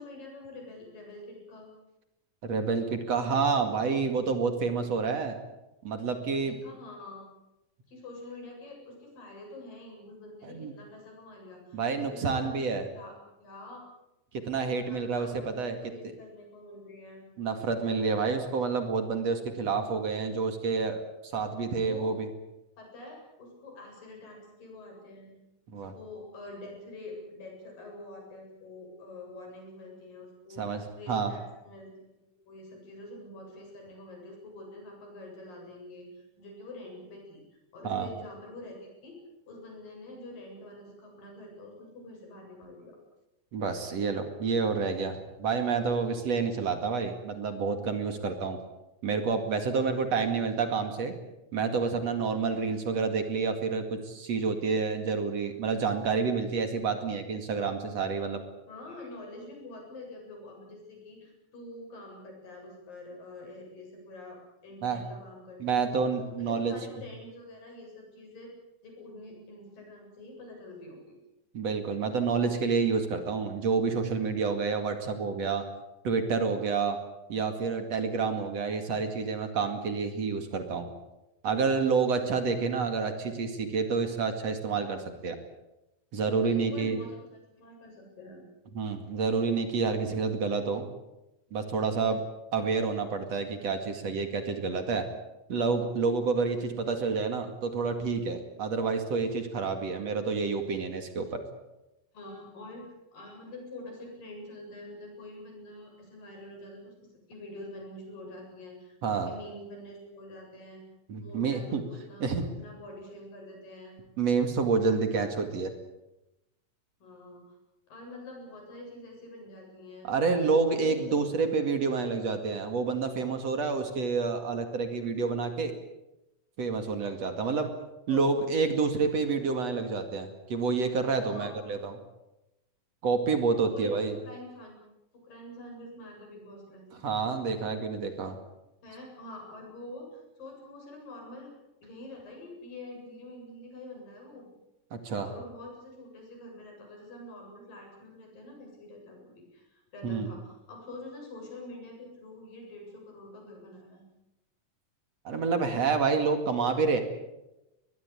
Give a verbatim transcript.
Media पे वो rebel rebel kit का। रेबेल किट का, हाँ भाई वो तो बहुत फेमस हो रहा है। मतलब कि मैंने देखा हाँ, कि सोशल मीडिया के उसके फायदे तो हैं ही, उस बंदे ने कितना पैसा कमा लिया। भाई लोगों को नुकसान भी है। क्या क्या कितना हेट क्या मिल रहा है क्या उसे पता है, गलतियां कितने करने को मिल रही हैं। नफरत मिल रही है भाई उसको। मतलब बहुत बंदे उसके खिलाफ हो गए हैं, जो उसके साथ भी थे वो उसको भी। पता है, उसको एसिड अटैक्स के वो आते हैं, वाह। उसको डेथ रे डेथ वो आते हैं, उसको वार्निंग्स मिलती हैं, उसको समझ, रेप हाँ। अटैक्स मिलते हैं, वो ये सब चीजें उसे बहुत फेस करने को मिलती है। उसको बोलते थे आपका घर जला देंगे, जो कि वो रेंट पे थी। और फिर हाँ जहाँ पर वो रहती थी, उस बंदे ने, जो रेंट वाला जिसका अपना घर था, उसने उसको घर से बाहर निकाल दिया। बस ये लो, ये और रह गया। भाई मैं तो इसलिए नहीं चलाता भाई, मतलब बहुत कम यूज़ करता हूँ। मेरे को अब वैसे तो मेरे को टाइम नहीं मिलता काम से। मैं तो बस अपना नॉर्मल रील्स वगैरह देख लिया, फिर कुछ चीज़ होती है ज़रूरी, मतलब जानकारी भी मिलती है। ऐसी बात नहीं है कि इंस्टाग्राम से सारी मतलब। हाँ, नॉलेज भी बहुत मिलती है अब लोगों, अब जैसे कि तू काम करता है उस पर, अ, ये ये सब पूरा मैं इंटरनेट का काम करता मैं है, तो तो तुझे नॉलेज। सारे ट्रेंड्स वगैरह ये सब चीजें देखो उन्हीं इंस्टाग्राम से ही पता चलती होंगी। बिल्कुल, मैं तो नॉलेज के लिए यूज़ करता हूँ। जो भी सोशल मीडिया हो गया, या व्हाट्सअप हो गया, ट्विटर हो गया, या फिर टेलीग्राम हो गया, ये सारी चीज़ें मैं काम के लिए ही यूज़ करता हूँ। अगर लोग अच्छा देखे ना, अगर अच्छी चीज़ सीखे तो इसका अच्छा इस्तेमाल कर सकते हैं। ज़रूरी नहीं कि। बिल्कुल, बहुत अच्छा इस्तेमाल कर सकते हैं। हम्म ज़रूरी नहीं कि हर किसी के साथ गलत हो। बस थोड़ा सा अवेयर होना पड़ता है कि क्या चीज़ सही है, क्या चीज़ गलत है। लोग लोगों को अगर ये चीज़ पता चल जाए ना तो थोड़ा ठीक है। अदरवाइज तो ये चीज़ खराब ही है, मेरा तो यही ओपिनियन है इसके ऊपर। हाँ, और आ, मतलब छोटा सा ट्रेंड चलता है, मतलब कोई भी बंदा ऐसे वायरल हो जाता है तो उसकी सबकी वीडियोस बननी शुरू हो जाती हैं, उसके हाँ। मीम्स बनने शुरू हो जाते हैं। मे मोटा है तो उसको इतना इतना बॉडी शेम कर देते हैं। मेम्स तो बहुत जल्दी कैच होती है। हाँ, और मतलब बहुत सारी चीजें ऐसी बन जाती हैं अरे लोग कि एक दूसरे पे वीडियो बनाने लग जाते हैं। वो बंदा फेमस हो रहा है, उसके अ, अलग तरह की वीडियो बना के फेमस होने लग जाता है। मतलब लोग एक दूसरे पे वीडियो बनाने लग जाते हैं कि वो ये कर रहा है तो मैं हाँ, कर लेता हूँ। कॉपी बहुत वो होती है देखा भाई। फुकरा इंसान, फुकरा इंसान जो उसमें आया था बिग बॉस में, हाँ देखा है, क्यों नहीं देखा। है। हाँ, और वो सोच, वो सिर्फ नॉर्मल यहीं रहता है, ये ये दिल्ली में, दिल्ली का ही बंदा है वो। अच्छा। और वो बहुत ऐसे छोटे से घर में रहता था, जैसे हम नॉर्मल फ्लैट्स में रहते हैं ना, वैसे ही रहता है वो भी, रहता हम्म। था। अब सोचो, उसने सोशल मीडिया के थ्रू ये डेढ़ सौ करोड़ का घर बनाया है। अरे मतलब है भाई, लोग कमा भी रहे हैं।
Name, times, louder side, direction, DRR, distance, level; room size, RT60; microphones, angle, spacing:
voice 1, 0.0-1.7 6.4-7.3 7.9-12.6 12.9-13.1 13.4-13.8 14.8-17.3 21.8-22.1 22.8-25.3 25.7-32.1 32.5-37.4 37.7-38.8 39.0-39.2 39.5-43.0 58.7-66.0 66.4-68.5 68.8-71.2 86.3-88.4 102.1-107.0 107.3-110.8 111.2-112.3 112.6-114.0 117.0-117.6 117.9-120.1 120.6-121.2 128.1-128.2 131.2-131.9 133.6-133.9 134.2-134.8 135.1-136.9 138.8-141.5 141.8-144.5 145.2-154.0, left 2 dB, 80° left, 0 dB, 9.4 m, -46 dB
voice 2, 2.4-5.4 5.8-6.5 10.4-10.7 11.7-12.8 14.4-15.8 17.4-22.3 25.7-25.9 30.6-30.8 31.1-31.3 37.8-38.1 43.5-48.6 49.0-51.1 51.5-58.4 64.8-65.0 65.6-66.7 71.5-75.6 76.0-77.0 77.3-80.9 81.4-85.4 86.1-87.0 88.7-90.8 91.5-92.2 92.5-95.1 95.5-101.4 109.0-109.3 111.1-111.8 112.2-112.4 114.2-115.7 120.1-125.7 126.6-127.7 128.1-132.0 133.0-134.2 137.0-138.4 144.9-145.3 150.0-150.3 155.2-157.0, right 5 dB, 50° right, 7 dB, 3.1 m, -28 dB
23.0 x 20.5 x 8.5 m, 0.95 s
omnidirectional pair, 3.9 m